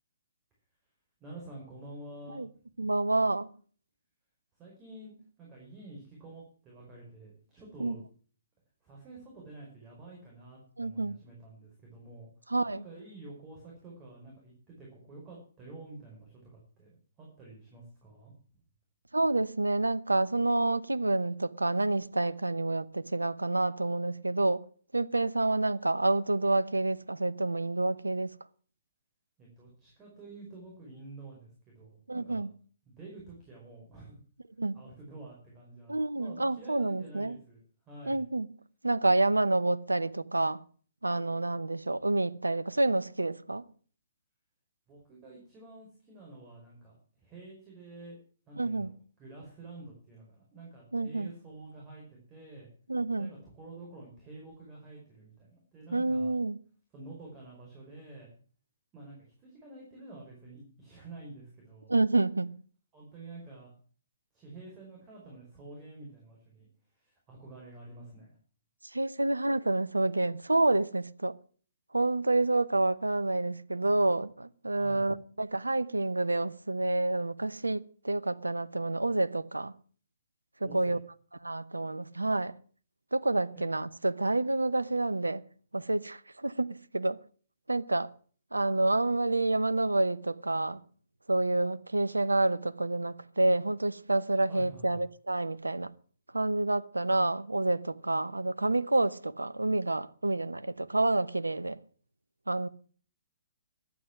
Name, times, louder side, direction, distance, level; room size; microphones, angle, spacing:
voice 1, 1.2-2.4 4.6-8.0 8.8-12.3 12.7-18.3 29.4-31.5 31.8-32.5 32.9-34.2 34.7-37.6 37.9-38.2 44.9-48.2 48.5-48.9 49.2-52.7 53.2-56.3 56.9-58.3 58.9-59.1 59.4-61.9 62.9-63.7 64.3-66.7 67.0-68.4 74.8-75.1 80.6-81.0 83.5-83.7 94.5-95.0, right 2 dB, 20° right, 5.3 m, -49 dB
voice 2, 2.8-3.5 7.8-8.0 10.8-11.2 12.5-12.8 19.1-24.6 24.9-28.4 32.1-32.5 34.6-34.8 35.9-37.4 38.1-38.5 38.8-40.6 41.0-43.6 48.6-48.9 50.9-51.3 52.9-53.3 55.9-56.6 61.9-62.6 68.9-71.4 71.9-79.7 80.6-81.0 81.4-82.6 83.1-85.4 85.7-87.2 87.7-88.1 88.5-90.8 91.3-95.9 96.3-101.8 102.5-102.7, right 2 dB, 80° right, 0.8 m, -28 dB
12.0 x 10.0 x 6.1 m
figure-of-eight pair, 125°, 0 cm